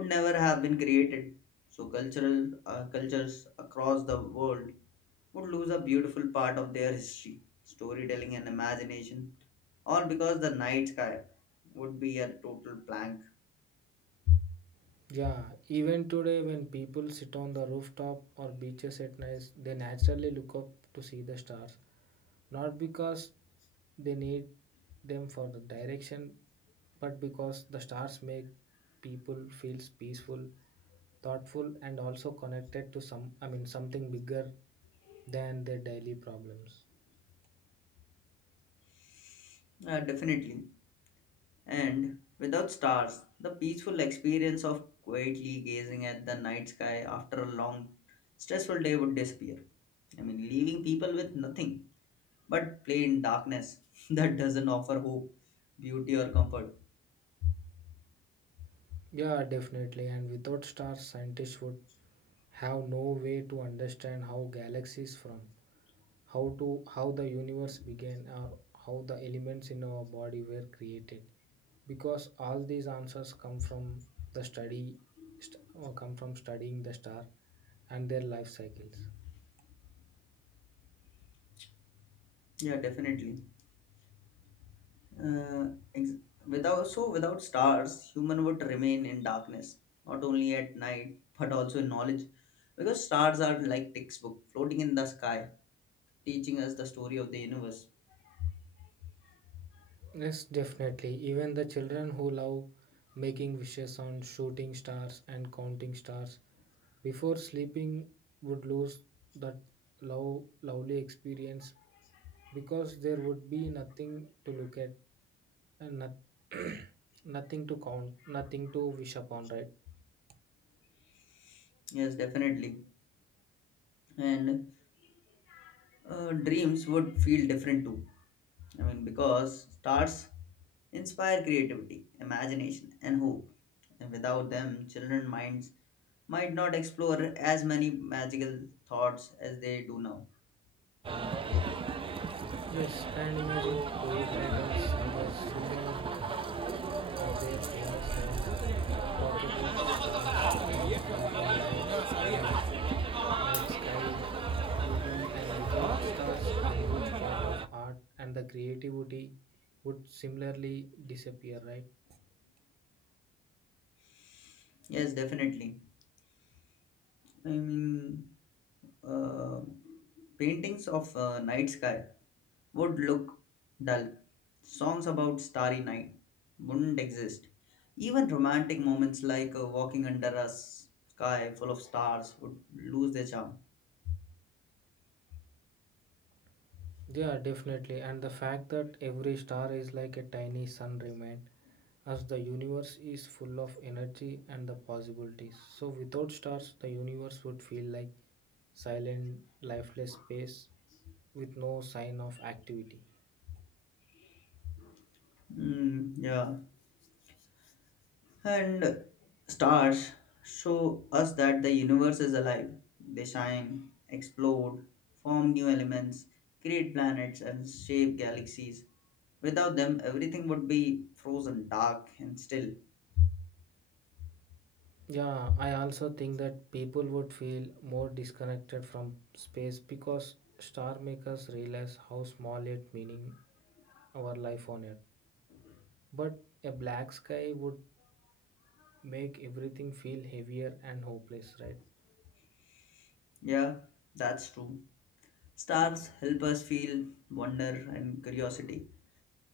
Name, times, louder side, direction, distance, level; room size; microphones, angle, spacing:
voice 1, 0.0-1.3 1.8-4.8 5.3-7.4 7.8-9.3 9.9-11.2 11.7-13.2 14.3-14.4 35.1-35.2 39.2-40.7 41.7-47.9 48.4-49.6 50.1-51.8 52.5-55.3 55.8-56.7 57.4-57.5 75.5-75.6 81.6-81.7 82.6-83.4 85.1-89.7 90.1-92.2 92.8-95.5 96.3-97.8 98.4-98.5 121.5-121.6 121.9-122.9 124.2-124.7 125.5-125.8 126.0-128.0 128.7-130.3 130.9-133.4 134.0-135.7 136.3-140.2 141.5-141.6 164.2-164.6 164.9-165.8 167.4-168.2 169.0-172.1 172.7-173.4 173.8-174.2 174.7-176.1 176.6-177.4 178.0-180.8 181.2-183.6 184.1-184.2 204.8-204.9 205.5-206.6 208.4-209.1 209.5-214.8 215.2-216.2 216.6-218.8 219.4-222.8 223.2-223.3 235.6-235.7 243.4-243.8 244.1-244.8 245.7-248.9, left 8 dB, 80° left, 0.6 m, -32 dB
voice 2, 15.1-20.7 20.9-21.8 22.5-23.3 24.0-24.5 25.0-26.3 27.0-28.4 29.0-30.5 31.2-34.5 35.3-36.8 59.1-61.7 62.5-65.5 66.3-71.2 71.9-74.0 74.3-75.0 75.7-77.2 77.9-79.1 100.1-102.6 103.2-106.4 107.0-108.0 108.4-109.0 109.3-109.5 110.0-111.7 112.5-114.9 115.8-116.1 116.5-116.9 117.2-119.7 142.7-146.0 147.1-148.5 149.2-152.5 153.4-154.2 154.7-159.3 159.8-161.8 187.1-191.4 192.1-198.1 198.8-200.7 201.3-203.0 225.1-230.3 230.6-233.3 234.1-234.9 236.1-236.3 236.6-237.8 239.0-241.8, right 5 dB, 55° right, 0.8 m, -38 dB
sound 1, 141.0-157.7, right 5 dB, 25° right, 0.4 m, -34 dB
Glass, 150.9-157.2, right 1 dB, 5° right, 0.8 m, -50 dB
4.5 x 2.0 x 3.2 m
cardioid pair, 90°, 20 cm